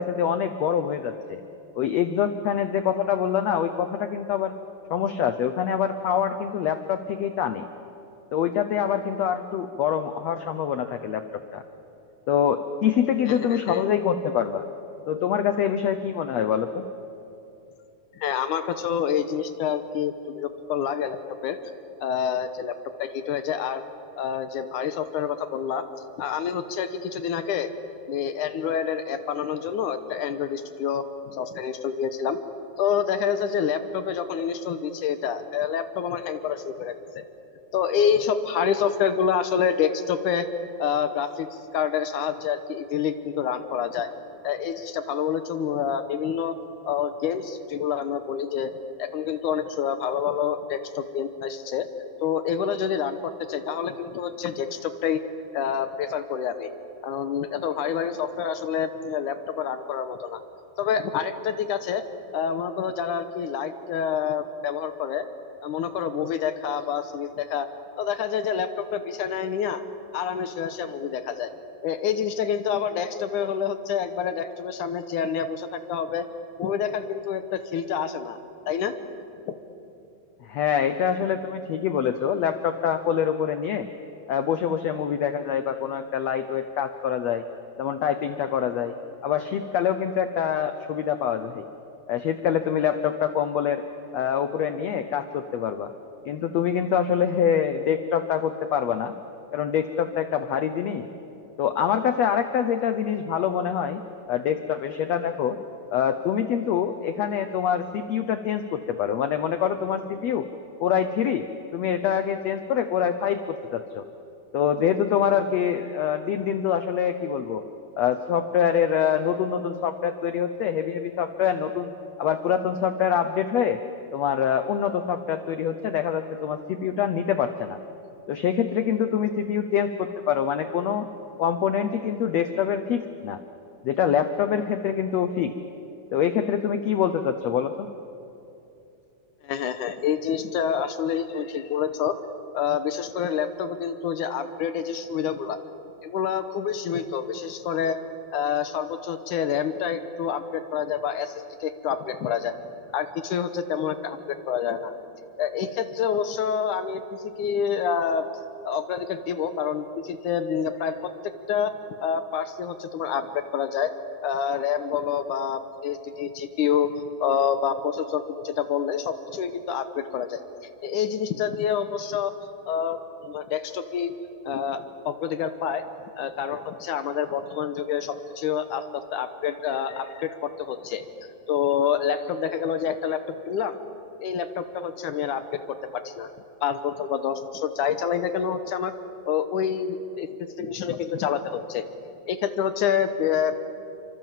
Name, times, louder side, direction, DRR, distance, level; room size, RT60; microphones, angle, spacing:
voice 1, 0.0-1.4 1.7-4.5 4.9-7.6 8.3-11.2 11.5-11.6 12.3-14.6 15.1-16.8 80.4-83.9 84.3-87.4 87.8-88.9 89.2-91.6 92.1-93.8 94.1-95.9 96.2-99.1 99.5-101.0 101.6-104.0 104.3-105.6 105.9-110.5 110.8-111.4 111.7-114.0 114.5-117.6 118.0-121.9 122.2-123.8 124.1-127.8 128.3-131.1 131.4-133.4 133.8-135.5 136.1-137.9, left 8 dB, 90° left, 10 dB, 1.4 m, -25 dB
voice 2, 13.3-13.8 18.2-21.2 21.4-21.6 22.0-23.8 24.2-25.9 26.2-27.7 28.0-32.4 32.8-37.2 37.7-40.5 40.8-41.5 41.7-44.1 44.4-46.6 46.9-51.9 52.2-55.2 55.5-56.7 57.0-60.4 60.8-62.0 62.3-65.3 65.6-67.7 68.0-69.8 70.1-71.5 71.8-76.3 76.6-78.4 78.7-78.9 79.5-79.6 139.4-142.2 142.5-145.6 146.0-148.0 148.3-152.5 152.9-154.9 155.4-158.3 158.6-161.1 161.5-161.7 162.0-163.9 164.2-170.4 170.8-172.3 172.7-174.1 174.5-175.8 176.2-181.1 181.5-183.8 184.2-186.3 186.6-188.9 189.3-190.3 190.6-191.8 192.3-193.6, left 8 dB, 70° left, 11 dB, 2.3 m, -27 dB
29.5 x 25.0 x 7.5 m, 2.8 s
omnidirectional pair, 4.2 m